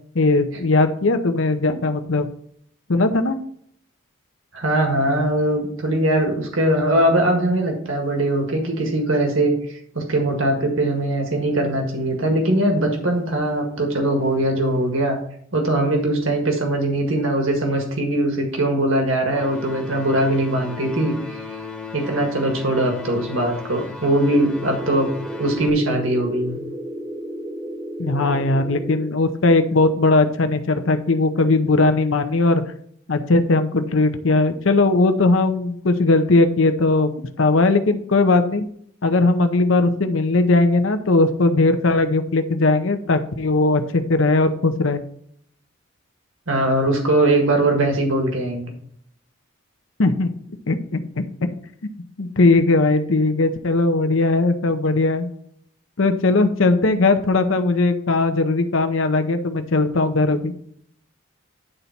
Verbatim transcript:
ये याद किया तुम्हें ज्यादा मतलब, सुना था ना। हाँ हाँ, वो थोड़ी यार उसके अब अब हमें लगता है बड़े होके कि किसी को ऐसे उसके मोटापे पे हमें ऐसे नहीं करना चाहिए था, लेकिन यार बचपन था, अब तो चलो हो गया जो हो गया। वो तो हमें भी उस टाइम पे समझ नहीं थी ना, उसे समझ थी कि उसे क्यों बोला जा रहा है, वो तो इतना बुरा भी नहीं मानती थी। इतना चलो छोड़ो अब तो उस बात को। वो भी अब तो उसकी भी शादी हो गई। हाँ यार, लेकिन उसका एक बहुत बड़ा अच्छा नेचर था कि वो कभी बुरा नहीं मानी और अच्छे से हमको ट्रीट किया। चलो वो तो हम कुछ गलतियां किए तो पछतावा है, लेकिन कोई बात नहीं। अगर हम अगली बार उससे मिलने जाएंगे ना तो उसको ढेर सारा गिफ्ट लेके जाएंगे ताकि वो अच्छे से रहे और खुश रहे। हाँ, और उसको एक बार और भैंसी बोल के आएंगे। ठीक है भाई, ठीक है, चलो बढ़िया है, सब बढ़िया है। तो चलो चलते हैं घर, थोड़ा सा मुझे काम, जरूरी काम याद आ गया तो मैं चलता हूँ घर अभी।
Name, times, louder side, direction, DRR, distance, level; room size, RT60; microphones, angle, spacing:
voice 1, 0.1-2.3 2.9-3.4 28.0-32.6 33.1-38.6 39.0-45.0 50.0-50.3 50.7-51.2 52.2-55.3 56.0-60.5, left 3 dB, 70° left, 9 dB, 0.8 m, -19 dB
voice 2, 4.5-15.2 15.5-21.4 21.9-26.6 46.5-48.7, right 1 dB, 75° right, 2 dB, 1.8 m, -21 dB
sound 1, 19.3-25.7, left 4 dB, 5° left, 0.9 m, -36 dB
sound 2, 24.2-29.1, equal, 20° right, 0.7 m, -33 dB
10.0 x 4.0 x 5.8 m, 0.65 s
head